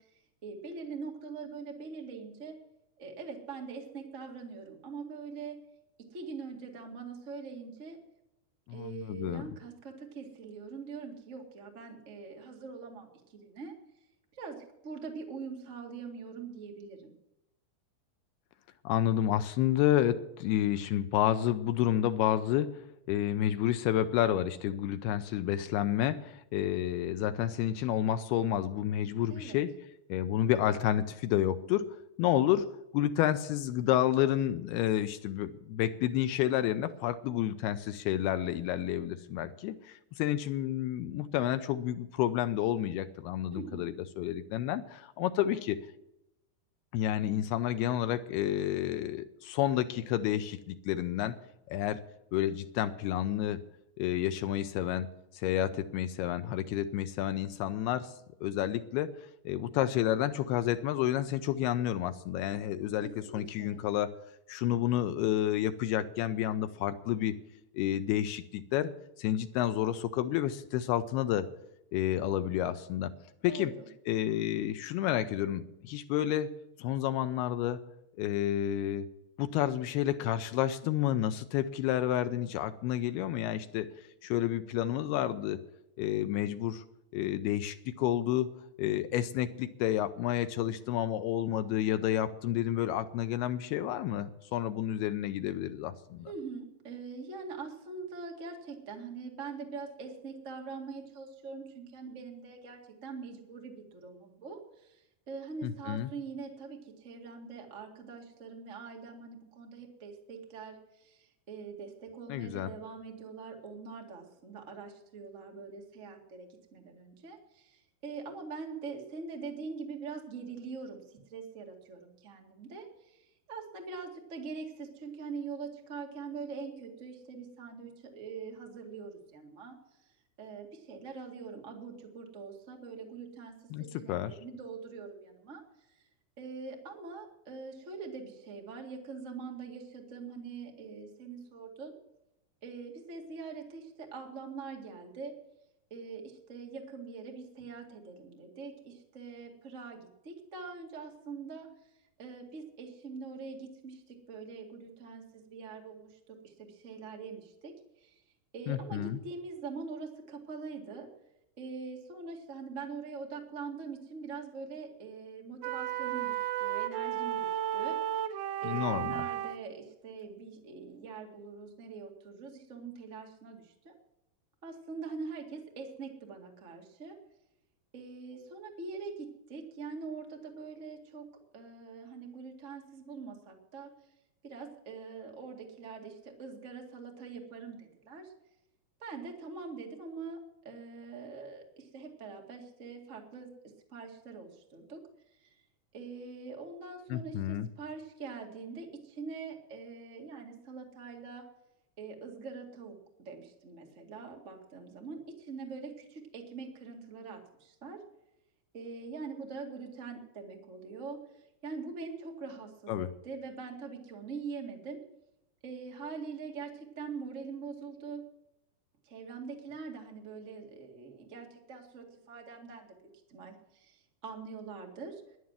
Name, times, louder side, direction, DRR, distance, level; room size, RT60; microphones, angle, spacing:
voice 1, 0.4-2.6 3.0-5.6 6.1-8.0 8.7-13.7 14.3-17.1 29.3-29.6 43.5-43.9 63.0-63.8 73.4-73.9 96.2-129.7 130.0-130.1 130.4-133.5 134.0-135.6 136.4-141.9 142.6-145.3 145.9-151.7 152.2-157.7 158.0-158.2 158.5-161.1 161.6-168.0 168.6-174.0 174.6-177.1 177.9-181.3 181.5-183.9 184.4-188.3 189.0-193.5 193.9-195.0 195.4-195.5 195.9-201.4 202.0-202.9 203.2-208.0 208.7-215.0 215.6-218.2 219.0-225.4, right 5 dB, 45° right, 1 dB, 1.0 m, -43 dB
voice 2, 8.7-9.5 18.9-22.8 23.1-29.7 30.1-45.8 46.9-51.4 51.7-52.0 52.3-53.6 54.0-55.1 55.3-58.1 58.4-59.1 59.5-64.1 64.5-67.4 67.7-68.9 69.2-71.5 71.9-73.1 73.4-73.7 74.1-76.5 76.8-77.8 78.2-79.1 79.4-83.9 84.2-85.6 86.0-86.8 87.1-88.5 88.8-96.3 105.6-106.1 112.3-112.7 133.7-134.4 158.7-159.2 168.6-169.1 197.1-197.7 212.9-213.1, left 12 dB, 80° left, 10 dB, 2.4 m, -30 dB
sound 1, 165.6-169.6, right 12 dB, 90° right, 3.0 m, -33 dB
11.0 x 10.5 x 7.4 m, 0.85 s
omnidirectional pair, 5.0 m